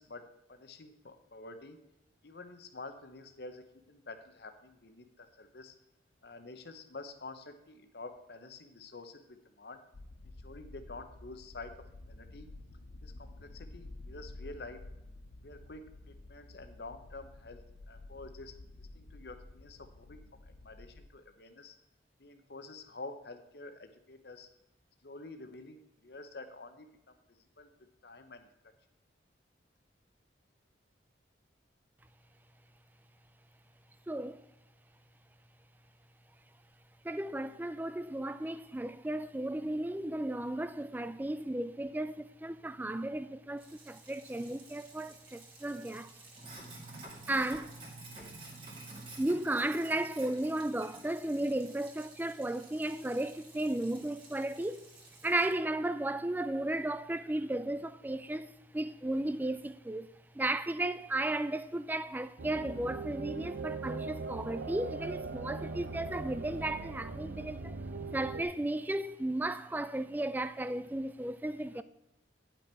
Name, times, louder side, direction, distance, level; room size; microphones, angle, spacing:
voice 1, 0.0-1.8 2.2-5.8 6.2-9.8 10.2-12.5 13.0-14.8 15.4-17.6 17.9-21.8 22.2-24.5 25.0-27.7 28.0-28.5, left 3 dB, 55° left, 0.8 m, -49 dB
sound 1, 9.9-21.1, left 2 dB, 90° left, 0.7 m, -51 dB
voice 2, 34.1-34.4 37.0-46.1 47.3-47.7 49.2-54.9 55.2-60.1 60.3-67.8 68.1-71.8, right 1 dB, 10° right, 0.3 m, -34 dB
Sink (filling or washing), 43.6-55.5, right 2 dB, 30° right, 1.9 m, -51 dB
sound 2, 62.4-68.4, right 3 dB, 75° right, 0.7 m, -40 dB
9.9 x 6.0 x 4.4 m
head